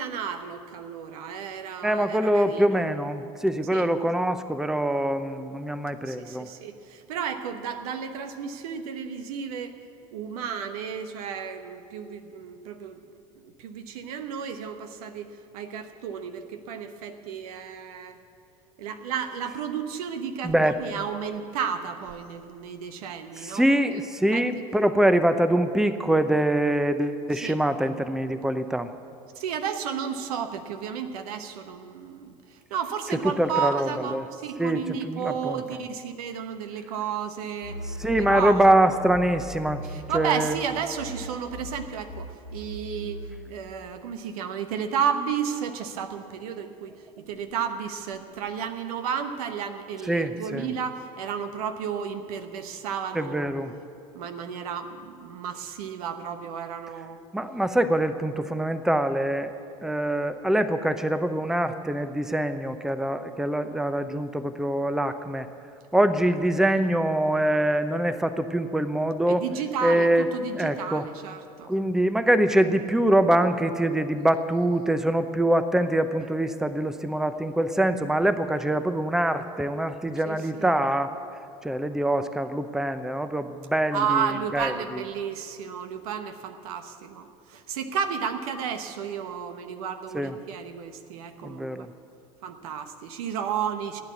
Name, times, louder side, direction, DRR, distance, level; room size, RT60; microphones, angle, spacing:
voice 1, 0.0-2.8 3.7-3.9 6.1-9.7 10.1-13.0 13.6-18.2 18.8-23.6 24.3-24.4 27.3-27.6 29.3-37.8 38.2-38.8 39.8-53.5 54.1-57.2 69.3-71.7 80.2-80.7 83.9-91.9 92.4-94.0, right 7 dB, 75° right, 8 dB, 1.1 m, -32 dB
voice 2, 1.8-6.5 20.4-20.8 23.4-28.9 33.2-34.2 34.6-35.6 38.0-39.8 40.1-40.5 50.1-50.7 53.1-53.7 57.3-59.5 59.8-65.5 65.9-69.4 69.8-70.3 70.6-71.1 71.7-81.1 81.6-84.7 90.1-90.3 91.4-91.9, right 1 dB, ahead, 10 dB, 0.8 m, -24 dB
sound 1, 37.6-40.7 41.0-43.5, left 1 dB, 80° left, 1.4 m, -38 dB
16.0 x 9.7 x 8.3 m, 2.6 s
hypercardioid pair, 80°, 19 cm